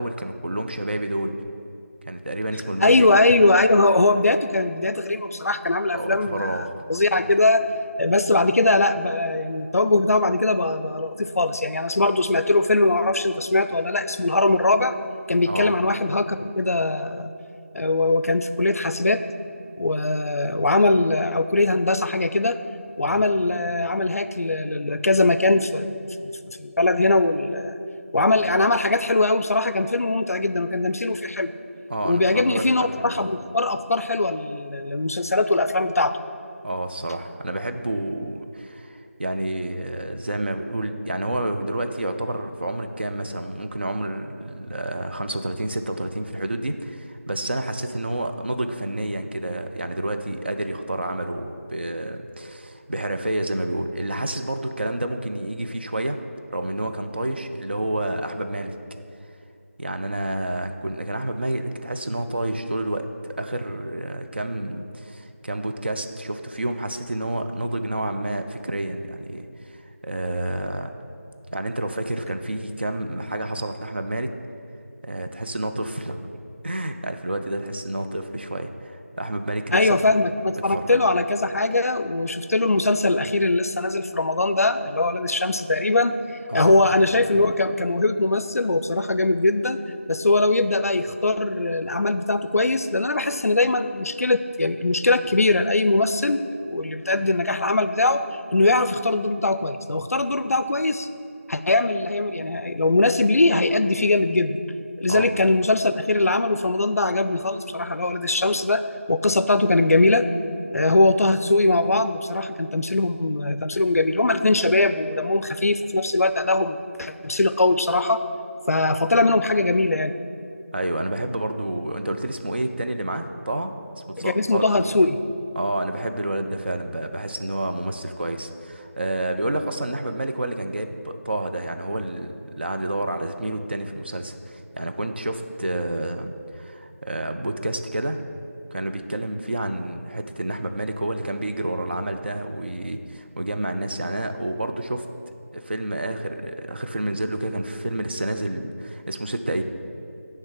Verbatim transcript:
الاول كانوا كلهم شبابي دول، كان تقريبا اسمه المنيا. ايوه ايوه ايوه هو هو بدايته كانت بدايات غريبه بصراحه، كان عامل افلام فراغ. فظيعه كده، بس بعد كده لا بقى يعني التوجه بتاعه بعد كده بقى, بقى لطيف خالص. يعني انا برضه سمعت له فيلم ما اعرفش انت سمعته ولا لا، اسمه الهرم الرابع، كان بيتكلم عن اه واحد هاكر كده، وكان في كليه حاسبات وعمل او كليه هندسه حاجه كده، وعمل عمل هاك لكذا مكان في في البلد هنا، وعمل يعني عمل حاجات حلوه قوي بصراحه. كان فيلم ممتع جدا وكان تمثيله فيه حلو، وبيعجبني فيه نوع بصراحه بيختار افكار حلوه للمسلسلات والافلام بتاعته. اه الصراحه انا بحبه، يعني زي ما بنقول يعني هو دلوقتي يعتبر في عمر الكام مثلا، ممكن عمر خمسة وثلاثين ستة وثلاثين في الحدود دي، بس انا حسيت ان هو نضج فنيا كده، يعني دلوقتي قادر يختار عمله بحرفيه زي ما بيقول. اللي حاسس برضو الكلام ده ممكن يجي فيه شويه رغم ان هو كان طايش، اللي هو احمد مالك. يعني انا كنت كان احمد مالك تحس ان هو طايش طول الوقت. اخر كام كام بودكاست شفته فيهم حسيت ان هو نضج نوعا ما فكريا، يعني آه يعني انت لو فاكر كان في كام حاجه حصلت لاحمد مالك آه تحس ان هو طفل يعني في الوقت ده تحس ان هو طفل شويه. احمد مالك ايوه فاهمك، انا اتفرجت له على كذا حاجه، وشفت له المسلسل الاخير اللي لسه نازل في رمضان ده اللي هو ولاد الشمس تقريبا. هو انا شايف ان هو كموهبه ممثل هو بصراحه جامد جدا، بس هو لو يبدا بقى يختار الاعمال بتاعته كويس، لان انا بحس ان دايما مشكله يعني المشكله الكبيره لاي ممثل واللي بتأدي النجاح العمل بتاعه انه يعرف يختار الدور بتاعه كويس. لو اختار الدور بتاعه كويس هيعمل هيعمل يعني لو مناسب ليه هيأدي فيه جامد جدا. لذلك كان المسلسل الاخير اللي عمله في رمضان ده عجبني خالص بصراحه، اللي هو ولاد الشمس ده، والقصه بتاعته كانت جميله. هو وطه دسوقي مع بعض بصراحه كان تمثيلهم تمثيلهم جميل، هما الاثنين شباب ودمهم خفيف وفي نفس الوقت ادائهم تمثيل قوي بصراحه، فطلع منهم حاجه جميله يعني. ايوه انا بحب برضو. انت قلت لي اسمه ايه الثاني اللي معاه؟ طه اسمه كان اسمه طه دسوقي. اه انا بحب الولد ده فعلا، بحس ان هو ممثل كويس. آه بيقول لك اصلا ان احمد مالك هو اللي كان جايب طه ده، يعني هو اللي قاعد يدور على زميله الثاني في المسلسل. يعني كنت شفت آه آه بودكاست كده كانوا بيتكلم فيه عن حته ان احمد مالك هو اللي كان بيجري ورا العمل ده ويجمع الناس يعني. وبرضه شفت فيلم اخر اخر فيلم نزل له كده، كان في فيلم لسه نازل اسمه ستة ايه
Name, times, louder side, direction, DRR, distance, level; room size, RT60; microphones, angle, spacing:
voice 1, 0.0-1.4 2.1-3.1 5.9-6.7 7.1-7.3 15.5-15.7 23.1-23.2 31.9-33.1 36.6-56.2 56.5-58.7 59.8-69.8 70.0-71.0 71.5-74.3 75.0-80.0 80.7-81.0 86.5-86.8 105.1-105.3 120.7-123.7 124.2-124.9 125.6-138.2 138.7-149.6, right 1 dB, 45° right, 6 dB, 0.4 m, -29 dB
voice 2, 2.8-7.6 8.0-14.9 15.3-17.3 17.7-19.2 19.8-22.6 23.0-25.9 26.2-27.7 28.1-31.5 32.0-36.1 79.7-86.1 86.5-89.8 90.1-98.2 98.5-101.1 101.5-104.6 105.0-108.8 109.1-110.2 110.7-118.2 118.7-120.1 124.2-125.2, left 2 dB, 80° left, 11 dB, 0.3 m, -21 dB
9.1 x 3.2 x 4.8 m, 2.6 s
figure-of-eight pair, 170°, 8 cm